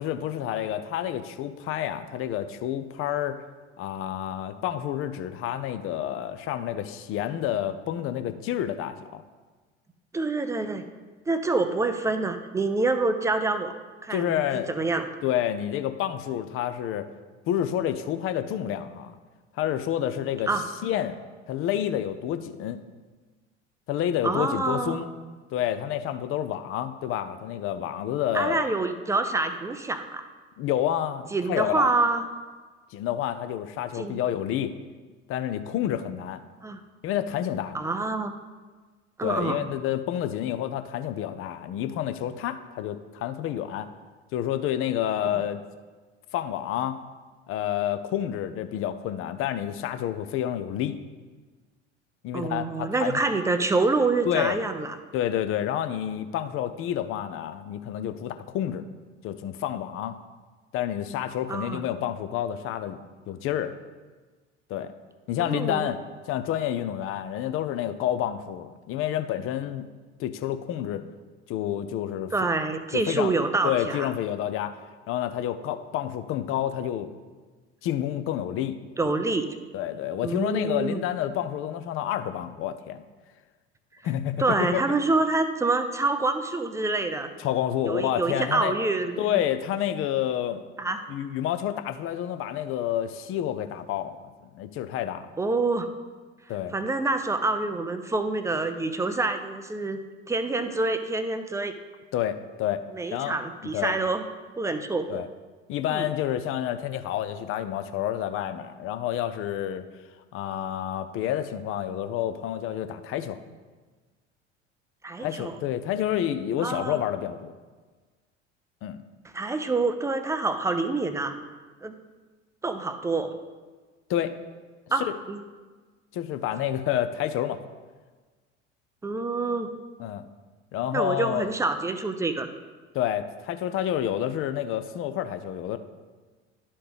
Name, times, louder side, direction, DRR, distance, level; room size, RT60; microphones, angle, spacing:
voice 1, 0.0-3.4 3.8-9.2 14.1-14.7 15.2-17.1 17.5-19.1 19.5-20.5 20.8-21.2 21.5-22.8 23.9-25.1 25.5-28.6 30.6-31.9 32.9-34.7 35.3-36.4 37.0-37.8 39.2-43.9 44.3-45.6 46.3-47.0 47.5-51.0 52.2-53.2 54.2-54.6 55.1-58.8 59.2-60.2 60.7-63.0 63.3-63.7 64.7-64.9 65.3-66.0 66.3-69.9 70.2-71.0 71.5-72.3 72.9-73.3 73.6-74.8 75.1-77.1 77.8-78.7 79.7-83.0 84.0-84.8 87.4-88.7 89.2-90.6 91.1-94.2 94.5-95.3 96.5-96.7 102.1-102.9 103.1-103.4 103.7-103.9 105.1-105.3 105.7-109.8 110.3-113.4 115.2-117.5 118.8-119.0 124.1-124.4 125.0-125.1 126.1-127.6 130.0-130.2 130.7-131.5 132.9-135.8, left 11 dB, 40° left, 10 dB, 0.5 m, -29 dB
voice 2, 10.1-10.9 11.3-13.7 14.0-15.1 20.5-20.6 24.2-25.0 28.3-30.3 31.3-32.2 33.9-34.2 36.6-36.8 37.7-38.3 39.2-39.6 52.3-54.9 61.5-61.8 65.4-65.9 72.3-74.1 79.0-79.5 80.2-81.0 84.4-87.3 87.9-89.4 90.8-91.0 95.4-95.9 96.7-100.0 100.3-101.7 102.9-104.2 104.6-105.2 105.9-106.1 115.0-115.6 116.6-117.0 119.3-121.3 121.8-121.9 122.6-123.4 124.9-125.4 129.0-129.7 130.9-132.5, right 3 dB, 10° right, 9 dB, 0.5 m, -26 dB
11.5 x 4.2 x 3.5 m, 1.4 s
figure-of-eight pair, 70°, 35 cm